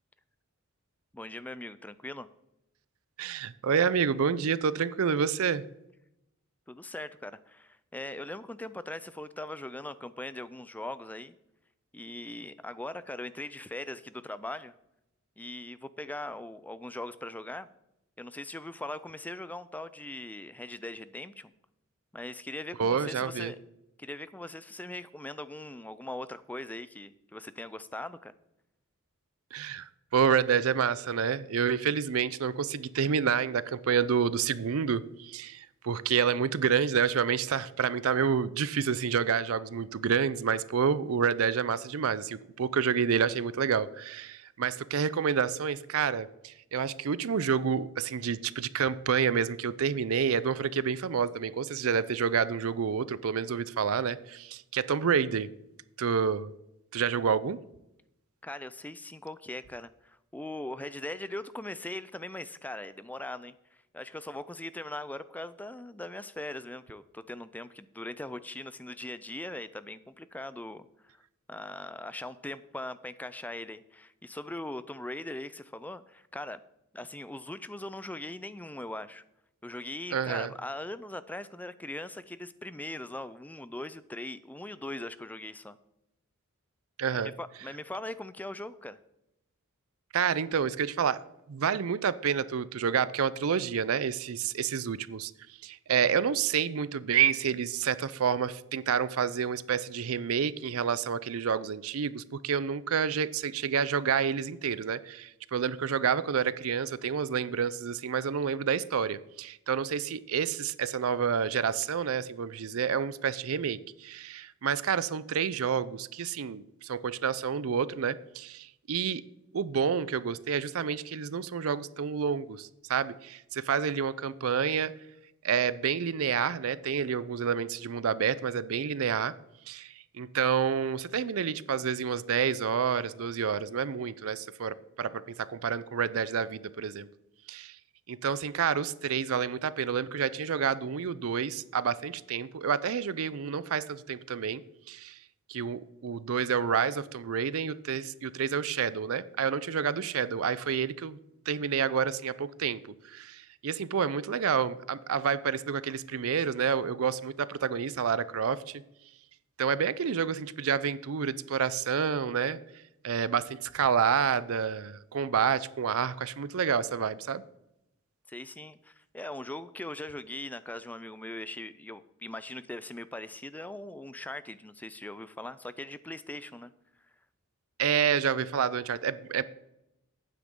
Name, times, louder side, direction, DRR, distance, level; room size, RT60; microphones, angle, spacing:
voice 1, 1.1-2.3 6.7-11.3 11.9-14.7 15.4-17.7 18.2-21.5 22.1-23.6 24.0-28.3 58.4-70.9 71.1-71.2 71.5-76.6 76.9-79.2 79.6-85.8 87.1-89.0 168.3-176.7, left 1 dB, 10° left, 15 dB, 0.4 m, -40 dB
voice 2, 3.2-5.6 22.8-23.5 29.5-55.5 56.0-56.5 56.9-57.6 80.1-80.5 87.0-87.3 90.1-91.2 91.5-95.3 95.6-119.2 119.5-124.9 125.4-129.3 129.7-137.1 137.5-137.8 138.1-144.6 144.9-145.2 145.5-151.2 151.5-152.8 153.1-158.8 159.6-162.6 163.0-167.4 177.8-179.4, right 7 dB, 85° right, 17 dB, 0.5 m, -29 dB
11.5 x 9.2 x 3.7 m, 0.85 s
head